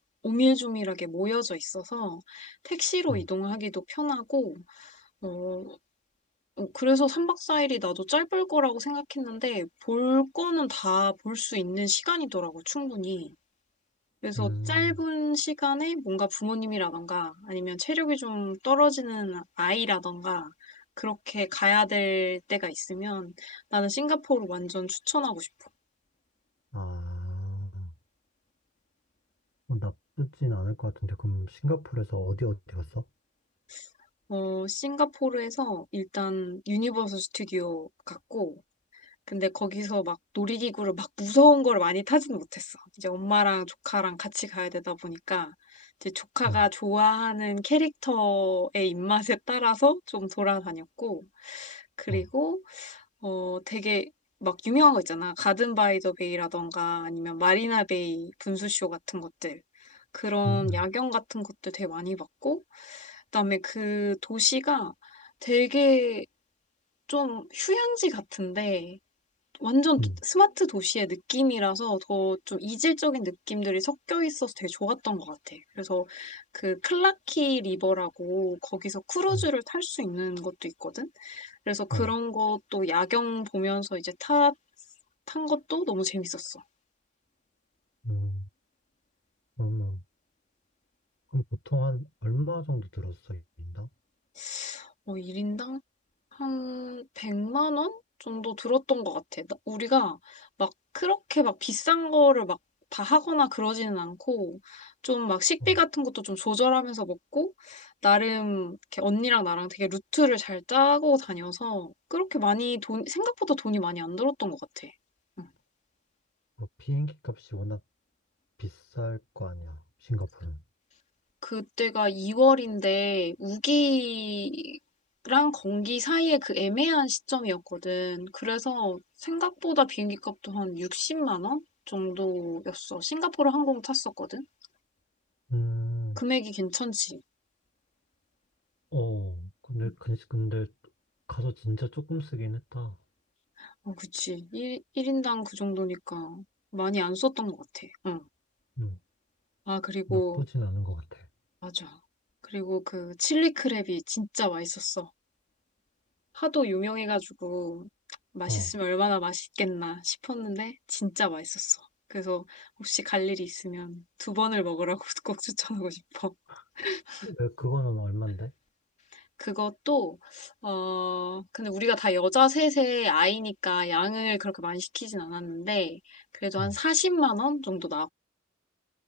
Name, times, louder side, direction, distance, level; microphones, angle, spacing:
voice 1, 0.2-5.0 5.2-5.8 6.6-13.3 14.2-25.5 33.7-33.8 34.3-38.6 39.3-54.1 54.4-59.6 60.1-66.2 67.1-69.0 69.6-84.5 85.3-86.6 94.4-95.8 96.3-98.0 98.3-102.6 102.9-114.9 115.4-115.5 121.4-124.8 125.2-134.4 136.2-137.2 139.8-139.9 143.6-146.4 146.7-148.3 149.7-150.4 151.6-152.0 152.4-155.1 156.3-157.9 158.3-161.8 162.1-166.3 166.8-167.3 169.1-178.1, left 3 dB, 40° left, 2.9 m, -28 dB
voice 2, 14.3-14.9 26.7-27.9 29.7-33.0 46.4-46.6 52.1-52.2 60.4-60.8 70.0-70.1 79.3-79.4 81.9-82.1 88.0-88.5 89.6-90.0 91.3-93.9 105.6-105.7 116.6-117.8 118.6-120.6 135.5-136.2 138.9-140.7 141.3-143.0 148.8-149.0 150.1-151.3 158.5-158.7 166.5-166.6 167.2-168.5 176.6-176.8, equal, 70° left, 4.5 m, -31 dB
head